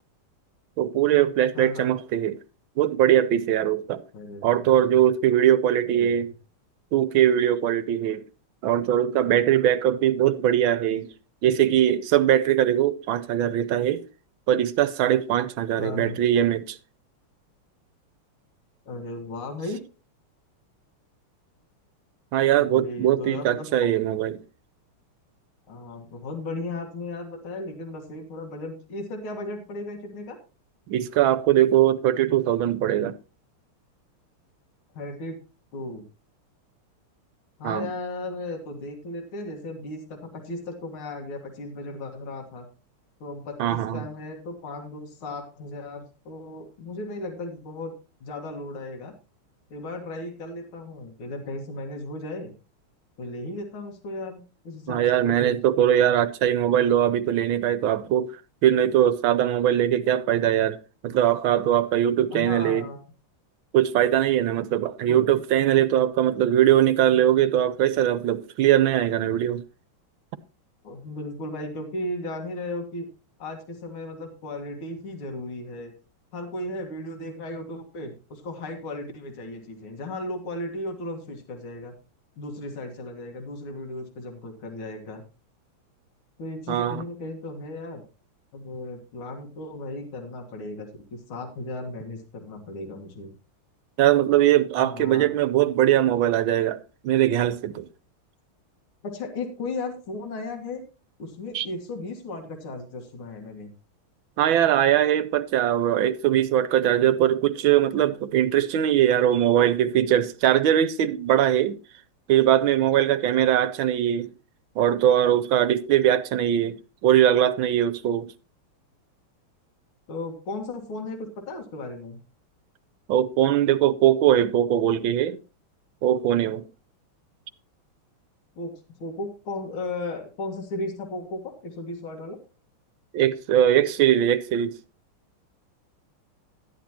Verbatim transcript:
तो पूरे flash light चमकते हैं। बहुत बढ़िया पीस है यार उसका। हम्म। और तो और जो उसकी वीडियो क्वालिटी है, टू के वीडियो क्वालिटी है। और तो और उसका बैटरी बैकअप भी बहुत बढ़िया है। जैसे कि सब बैटरी का देखो पाँच हजार रहता है, पर इसका साढ़े पाँच हजार है हाँ। Battery M H. अरे वाह भाई। हाँ यार, बहुत ये बहुत तो ही यार अच्छा है मतलब, ये मोबाइल। हाँ, बहुत बढ़िया आपने यार बताया, लेकिन बस ये थोड़ा बजट, इसका क्या बजट पड़ेगा, कितने का? इसका आपको देखो थर्टी टू थाउजेंड पड़ेगा। Thirty two. हाँ हाँ। यार, तो देख लेते हैं, जैसे बीस का था, पच्चीस तक तो मैं आ गया, पच्चीस बजट बन रहा था। तो हाँ बत्तीस का हाँ है तो पाँच दो सात हजार, तो मुझे नहीं लगता कि बहुत ज्यादा लोड आएगा। एक बार ट्राई कर लेता हूँ, तो अगर कहीं से मैनेज हो जाए तो ले ही लेता हूँ इसको यार, उस हाँ हिसाब यार, से। मैनेज तो करो यार, अच्छा ही मोबाइल लो, अभी तो लेने का है तो आपको। फिर नहीं तो सादा मोबाइल लेके क्या फायदा यार। मतलब आपका तो आपका यूट्यूब चैनल है, हाँ। कुछ फायदा नहीं है ना। मतलब यूट्यूब चैनल है तो आपका मतलब वीडियो निकाल लोगे तो आप कैसा मतलब क्लियर नहीं आएगा ना वीडियो। बिल्कुल भाई, क्योंकि जान ही रहे हो कि आज के समय मतलब क्वालिटी ही जरूरी है। हर कोई है वीडियो देख रहा है यूट्यूब पे, उसको हाई क्वालिटी में चाहिए चीजें, जहां लो क्वालिटी हो तुरंत स्विच कर जाएगा, दूसरी साइड चला जाएगा, दूसरे वीडियोज पे जंप कर जाएगा। तो ये चीजें कहीं हाँ ना कहीं तो है यार। अब प्लान तो भाई करना पड़ेगा, क्योंकि सात हजार मैनेज करना पड़ेगा मुझे। यार, मतलब ये आपके बजट हाँ। में बहुत बढ़िया मोबाइल आ जाएगा मेरे ख्याल से तो। अच्छा, एक कोई यार फोन आया है, उसमें एक सौ बीस वाट का चार्जर सुना है मैंने। हाँ यार, आया है पर एक सौ बीस वाट का चार्जर, पर कुछ मतलब इंटरेस्टिंग नहीं है यार वो मोबाइल के फीचर्स। चार्जर एक सिर्फ बड़ा है, फिर बाद में मोबाइल का कैमरा अच्छा नहीं है। और तो और उसका डिस्प्ले भी अच्छा नहीं है, गोरिल्ला ग्लास नहीं है उसको। तो कौन सा फोन है, कुछ पता है उसके बारे में? और फोन देखो पोको है, पोको बोल के है, वो फोन है वो। वो पोको कौन अ, कौन सा सीरीज था पोको का, एक सौ बीस वाट वाला? X x series, x series.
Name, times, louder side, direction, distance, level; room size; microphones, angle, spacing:
voice 1, 0.8-2.4 2.8-4.0 4.4-6.3 6.9-8.2 8.6-11.1 11.4-14.0 14.5-16.8 22.3-24.4 30.9-33.1 37.6-37.9 43.6-44.1 54.9-58.3 58.6-60.8 61.0-62.8 63.7-69.6 86.7-87.0 94.0-97.9 101.5-101.7 104.4-111.8 112.3-114.3 114.8-118.3 123.1-125.4 126.0-126.6 133.1-134.8, right 11 dB, 75° right, 1.4 m, -21 dB
voice 2, 1.5-2.0 4.1-4.6 5.8-6.2 15.8-16.2 18.9-19.8 22.6-23.7 25.7-30.4 34.9-35.4 35.7-36.0 37.6-42.7 43.2-47.9 48.2-49.1 49.7-52.5 53.2-55.6 62.3-63.0 65.1-65.2 70.8-73.1 73.4-75.9 76.3-81.9 82.4-85.2 86.4-88.0 88.5-93.3 94.8-95.3 99.0-100.8 101.2-103.7 120.1-122.2 128.6-128.7 129.0-132.4, left 2 dB, 75° left, 2.6 m, -35 dB
13.0 x 10.5 x 2.9 m
omnidirectional pair, 2.4 m